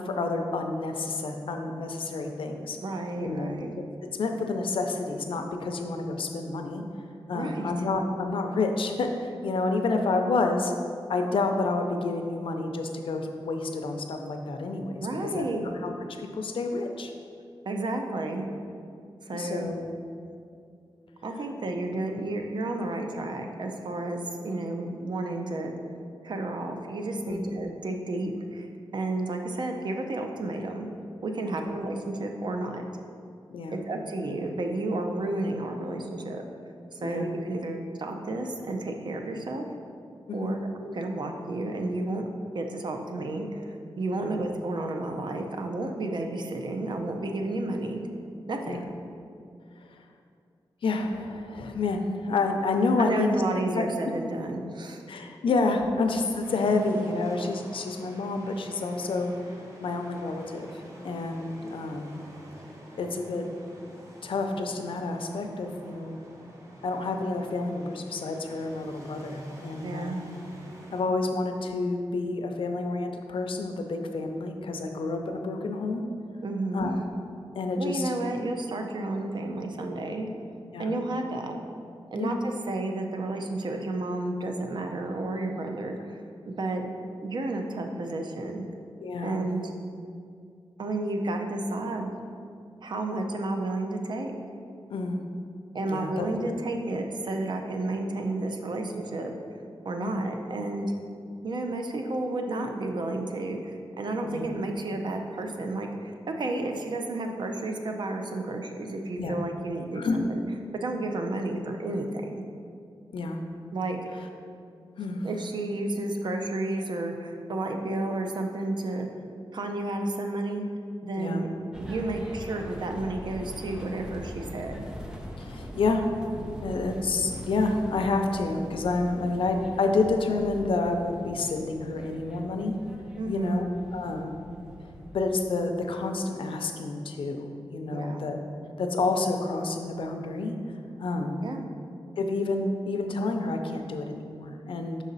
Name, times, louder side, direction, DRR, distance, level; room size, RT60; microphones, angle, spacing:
voice 1, 0.0-2.8 3.2-3.8 4.2-6.8 7.3-10.7 11.1-17.1 19.3-19.8 27.3-27.4 31.4-31.7 33.5-33.8 37.0-37.3 40.3-40.6 44.1-44.4 47.4-47.5 48.6-48.9 50.8-53.3 53.7-53.9 55.1-59.3 59.8-60.7 61.0-62.2 63.0-63.5 64.2-66.2 66.8-70.2 70.9-76.0 76.7-77.0 77.5-78.1 80.7-80.9 82.2-82.4 89.0-89.5 94.9-95.2 95.8-96.3 100.0-100.2 104.2-104.5 109.2-109.4 110.0-110.2 113.1-113.4 115.0-115.3 121.2-121.4 125.4-126.1 126.6-132.7 133.3-134.4 135.1-138.4 138.8-140.5 141.0-141.5 142.2-145.0, left 3 dB, 85° left, 4 dB, 0.5 m, -29 dB
voice 2, 2.8-3.7 7.3-7.7 15.0-15.6 17.7-18.5 19.2-19.7 21.2-25.7 26.2-28.7 28.9-30.9 31.2-32.8 33.7-36.4 36.9-39.6 40.3-42.3 42.5-48.0 48.5-48.9 53.0-55.0 69.8-70.2 76.4-77.0 77.8-80.3 80.8-81.6 82.1-86.2 86.5-86.9 87.2-88.6 89.2-89.6 90.8-92.1 92.8-94.3 95.7-99.3 99.8-100.9 101.4-110.4 110.7-112.4 113.7-114.0 115.2-119.1 119.5-120.7 121.0-121.5 121.8-124.9 133.2-133.6 137.9-138.2 141.4-141.7, right 2 dB, 60° right, 4 dB, 0.5 m, -31 dB
sound 1, 56.4-71.0, equal, 35° right, 1.1 m, -48 dB
sound 2, 121.7-135.2, equal, 10° right, 0.6 m, -41 dB
6.0 x 4.0 x 4.0 m, 2.4 s
wide cardioid pair, 100°, 9 cm